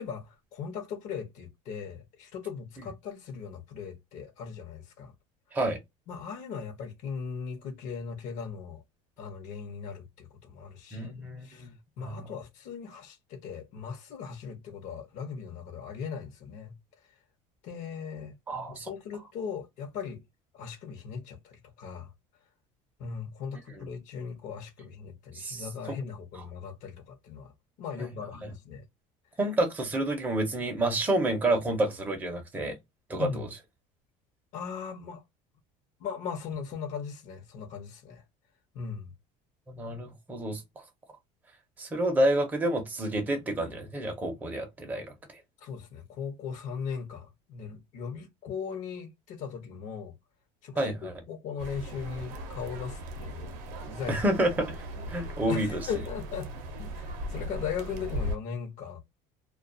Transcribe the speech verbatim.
えば、コンタクトプレーって言って、人とぶつうん。かったりするようなプレーってあるじゃないですか。はい。まあ、ああいうのはやっぱり筋肉系の怪我の、あの原因になるっていうこともあるうん。し、まあ、あとは普通に走ってて、まっすぐ走るってことはラグビーの中ではありえないんですよね。で、ああ、そうするそっか。と、やっぱり足首ひねっちゃったりとか、うん、コンタクトプレー中にこう足首ひねったり、膝がそっ変な方向に曲か。がったりとかっていうのは、まあはいよくあるはいはい。話で。コンタクトするときも別に真正面からコンタクトするわけじゃなくて、とうん。かってことですよ。ああ、まあ、まあまあ、そんな、そんな感じですね。そんな感じですね。うん。なるほど、そっかそっか。それを大学でも続けてって感じなんですね。じゃあ高校でやって大学で。そうですね。高校さんねんかん。で、予備校に行ってた時も、ちょくちょくはいはい。高校の練習に顔を出すっていう、うざいですね。オービー として。それから大学の時もよねんかん、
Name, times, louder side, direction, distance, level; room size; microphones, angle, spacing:
voice 1, 0.0-5.1 6.1-8.8 9.2-11.7 12.0-16.7 17.6-18.4 18.7-20.2 20.5-22.1 23.0-27.5 27.8-28.8 33.2-33.5 34.5-35.2 36.0-38.2 38.7-39.1 45.6-50.1 50.6-53.5 53.8-54.2 55.0-55.2 55.5-56.5 56.8-59.0, left 6 dB, 55° left, 0.8 m, -38 dB
voice 2, 10.9-11.7 12.0-12.3 18.5-18.9 25.3-25.7 29.4-32.8 33.1-33.5 39.7-40.6 41.8-45.1 50.8-51.1 54.1-55.8, right 1 dB, 10° right, 0.6 m, -29 dB
sound 1, 51.6-58.4, equal, 65° right, 0.6 m, -38 dB
2.3 x 2.3 x 2.5 m
cardioid pair, 165°, 15 cm